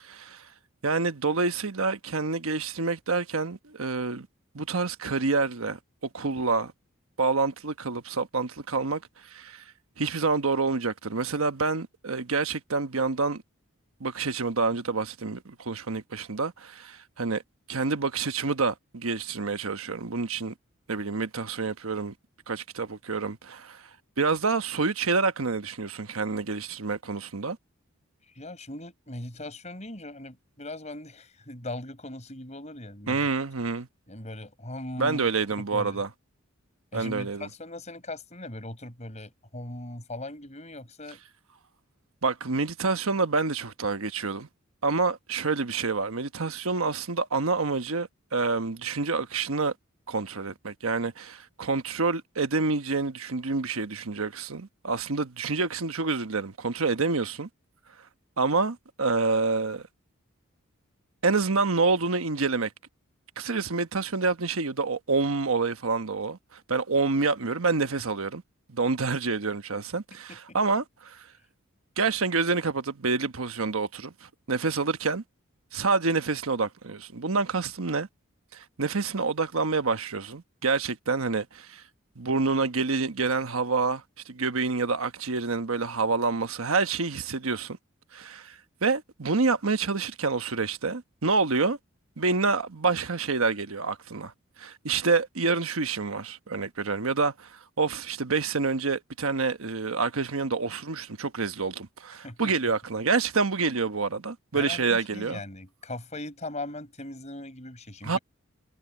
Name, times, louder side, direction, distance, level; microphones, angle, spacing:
voice 1, 0.0-0.5 0.8-4.3 4.5-6.7 7.2-9.6 10.0-13.4 14.0-17.4 17.7-20.5 20.9-22.1 22.5-23.8 24.2-27.6 33.1-33.9 35.0-36.1 36.9-37.5 42.2-44.5 44.8-49.7 50.1-57.5 58.4-59.8 61.2-62.7 63.4-68.4 68.7-71.3 72.0-75.2 75.7-78.1 78.5-81.8 82.2-87.8 88.1-91.8 92.2-94.3 94.6-105.4 108.0-108.2, right 4 dB, 80° right, 1.1 m, -27 dB
voice 2, 28.3-33.2 34.1-35.3 35.5-36.0 36.9-41.2 70.3-70.6 102.2-102.5 104.5-108.2, left 1 dB, 35° left, 6.0 m, -39 dB
head